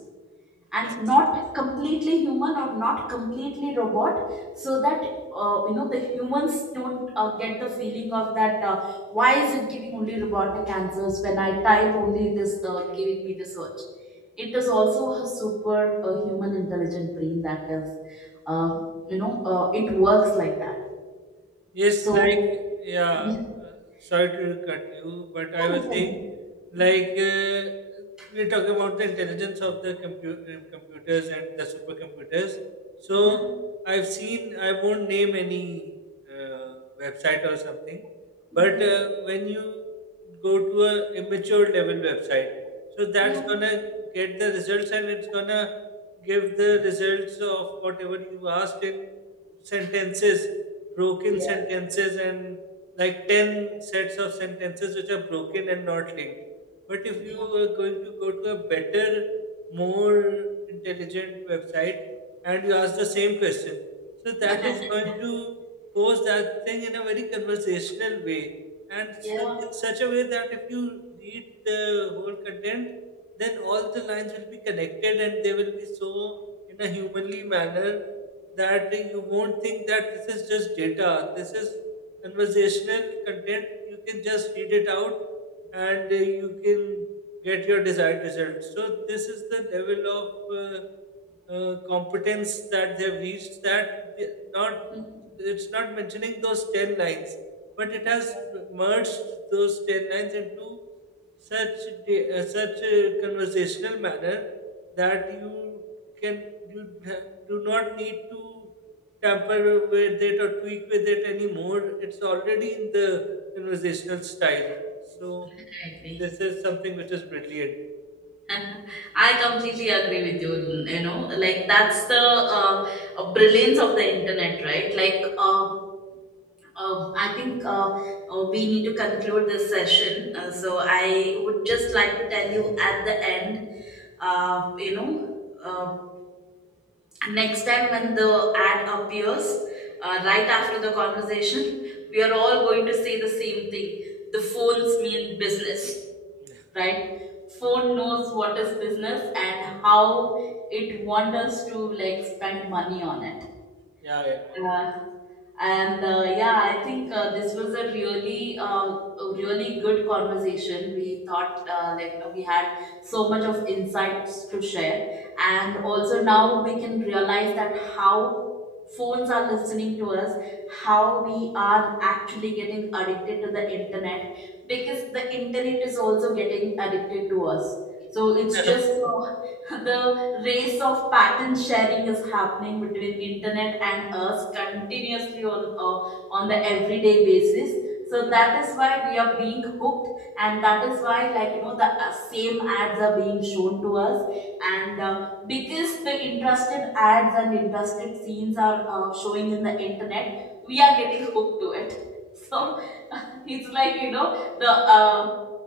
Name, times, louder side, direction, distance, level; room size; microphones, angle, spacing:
voice 1, 0.7-4.2 4.6-13.7 14.4-17.9 18.2-18.8 19.1-20.7 22.1-22.3 23.2-23.4 25.6-26.1 28.2-28.3 33.2-33.4 38.5-38.6 43.2-43.4 51.3-51.6 57.2-57.3 64.5-64.7 65.0-65.1 69.2-69.6 94.9-95.0 98.3-98.4 115.7-116.2 118.5-125.8 126.7-135.2 135.6-136.0 137.2-144.0 144.3-146.0 146.7-147.0 147.6-153.3 154.5-155.0 155.6-168.4 169.0-177.7 178.1-179.3 179.6-187.7 188.1-190.1 190.4-200.3 200.6-201.9 202.5-205.2, equal, 5° right, 3.2 m, -24 dB
voice 2, 21.7-22.4 22.8-23.3 24.1-26.1 26.7-28.0 28.3-32.6 33.1-33.5 33.8-35.9 36.3-38.0 38.6-39.8 40.4-42.6 43.0-45.8 46.2-49.1 49.7-50.6 51.0-52.6 53.0-56.3 56.9-59.3 59.7-62.0 62.4-63.8 64.2-65.6 65.9-68.5 68.9-72.9 73.4-76.4 76.7-78.0 78.6-81.8 82.2-85.2 85.7-87.0 87.4-90.8 91.5-94.9 95.4-97.3 97.8-99.2 99.5-100.8 101.5-104.5 105.0-105.8 106.2-108.7 109.2-113.3 113.5-114.8 115.2-115.5 116.2-117.8 146.4-146.6 154.0-154.6 178.5-178.8 202.6-202.7, right 1 dB, 55° right, 1.3 m, -26 dB
25.0 x 16.5 x 3.3 m
head